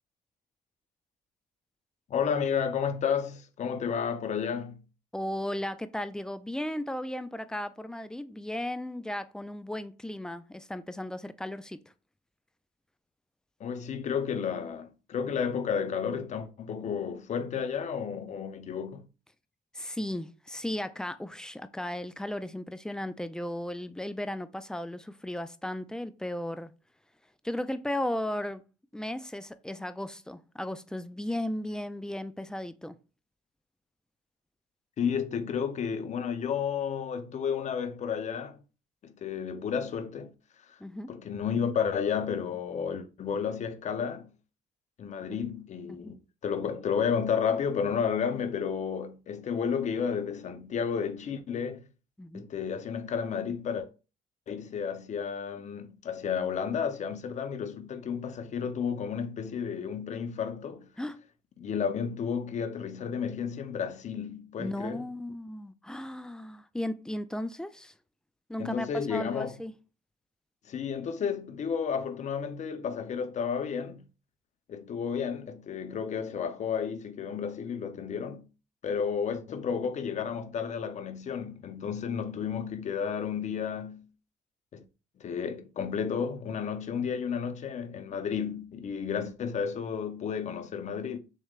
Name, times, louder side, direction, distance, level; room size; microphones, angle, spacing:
voice 1, 2.1-4.8 13.6-19.1 35.0-38.6 39.0-40.3 40.7-40.8 41.1-44.3 45.0-46.2 46.4-51.9 52.3-53.9 54.5-60.9 61.6-65.0 68.6-69.6 70.7-74.0 74.7-78.4 78.8-84.0 84.7-84.8 85.2-91.2, left 7 dB, 45° left, 0.8 m, -32 dB
voice 2, 5.1-11.9 19.7-26.7 27.4-28.6 28.9-33.0 40.8-41.1 45.3-45.4 45.9-46.1 52.2-52.5 61.0-61.2 64.6-67.9 68.5-69.7, left 1 dB, 5° left, 0.4 m, -35 dB
6.3 x 3.4 x 2.4 m
cardioid pair, 110°, 17 cm